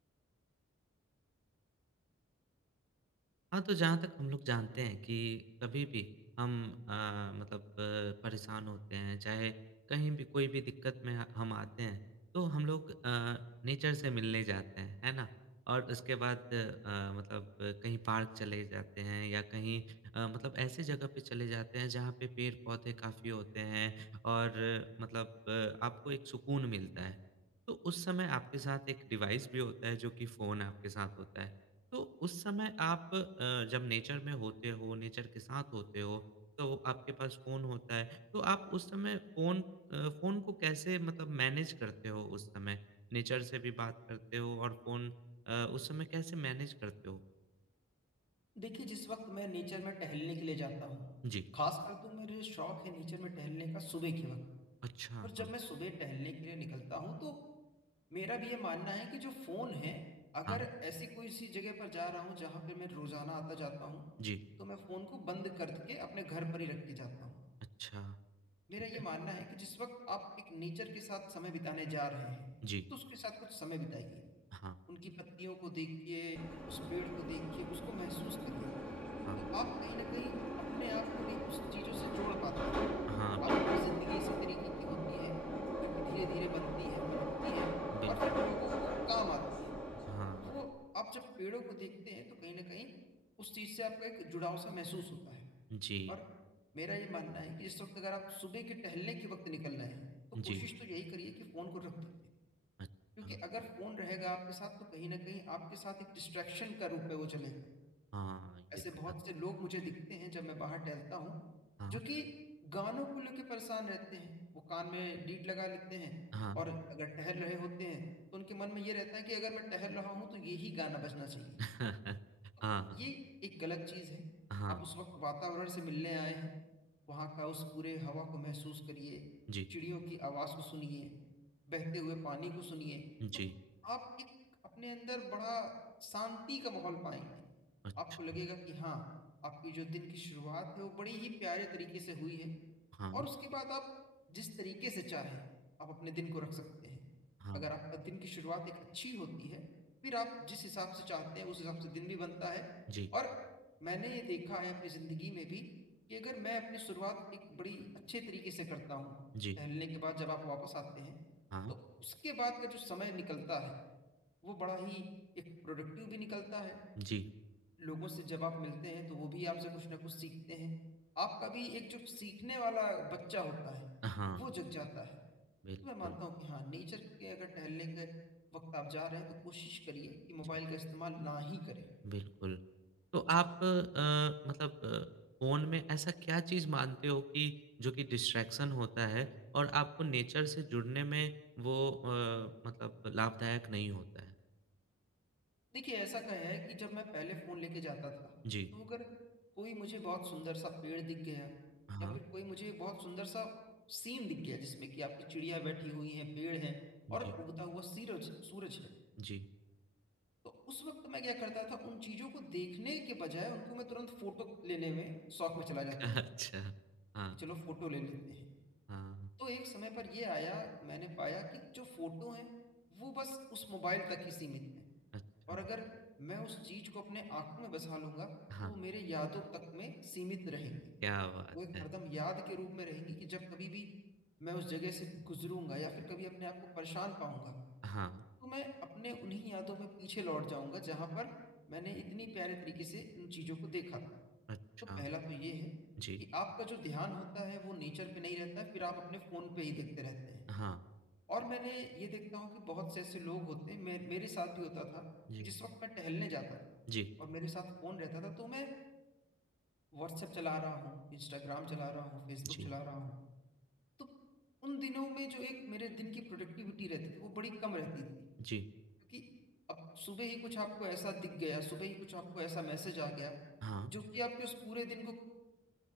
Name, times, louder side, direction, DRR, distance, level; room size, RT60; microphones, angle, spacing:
voice 1, 3.5-6.1 6.4-9.6 9.9-12.0 12.3-15.3 15.7-27.2 27.7-31.5 31.9-36.2 36.6-42.8 43.1-45.1 45.5-47.2 51.2-51.5 54.8-55.5 60.5-60.7 64.2-64.5 67.8-68.2 68.9-69.0 72.6-72.9 74.5-74.8 79.3-79.5 83.1-83.4 87.9-88.1 90.1-90.5 95.7-96.1 100.3-100.7 102.8-102.9 103.2-103.4 108.1-108.6 111.8-112.0 116.3-116.6 121.6-122.2 122.6-123.0 124.5-124.8 129.5-129.7 133.2-133.5 137.8-137.9 143.0-143.3 147.4-147.6 152.9-153.1 159.3-159.6 161.5-161.7 167.0-167.3 174.0-174.4 175.6-176.2 182.0-182.6 183.1-185.1 185.4-194.3 198.4-198.7 201.9-202.2 207.1-207.2 209.2-209.5 216.0-216.7 217.1-217.4 218.9-219.3 225.1-225.2 228.5-228.8 231.0-231.9 237.8-238.2 244.5-244.6 244.9-245.0 246.0-246.2 250.5-250.8 255.3-255.5 256.9-257.1 262.4-262.7 268.4-268.7 273.6-273.9, right 4 dB, 75° right, 14 dB, 0.8 m, -38 dB
voice 2, 48.5-51.1 51.5-54.4 55.2-57.4 58.1-60.0 60.3-64.0 64.6-67.3 68.7-70.2 70.5-72.4 72.9-74.2 74.9-76.4 76.7-78.7 79.4-82.8 83.4-85.3 85.8-87.7 88.1-89.7 90.3-90.7 90.9-92.9 93.4-95.4 96.1-96.2 96.7-100.1 100.4-102.1 103.2-107.5 108.7-111.3 111.9-112.3 112.6-114.3 114.7-116.1 116.5-118.0 118.3-121.6 122.9-123.2 123.4-124.2 124.7-126.5 127.1-129.2 129.7-131.1 131.7-133.0 133.8-134.3 134.8-135.7 136.0-137.3 138.0-139.0 139.4-142.5 143.1-143.8 144.3-145.4 145.8-147.0 147.5-149.6 150.0-152.6 153.1-153.3 153.8-155.6 156.1-157.2 157.5-159.1 159.6-161.1 161.7-163.7 164.4-165.0 165.3-166.8 167.8-170.7 171.1-173.8 174.3-175.2 175.8-178.1 178.5-181.9 183.3-183.4 195.7-198.3 198.7-199.0 199.6-201.5 202.0-203.5 203.9-206.7 207.1-208.8 210.7-216.1 217.4-218.4 219.4-222.5 222.9-224.8 225.5-225.9 226.2-228.3 228.6-230.9 231.5-233.9 234.4-237.6 238.4-238.7 238.9-241.3 241.7-244.0 244.8-245.7 246.3-250.4 251.3-255.0 255.4-256.6 257.2-258.7 259.9-263.1 264.0-264.1 264.6-268.1 269.1-269.2 269.7-273.3 273.8-275.1, left 1 dB, 25° left, 3 dB, 3.3 m, -43 dB
Subway metro underground, 76.4-90.6, equal, 5° left, 2.6 m, -40 dB
29.0 x 18.5 x 7.1 m, 1.0 s
head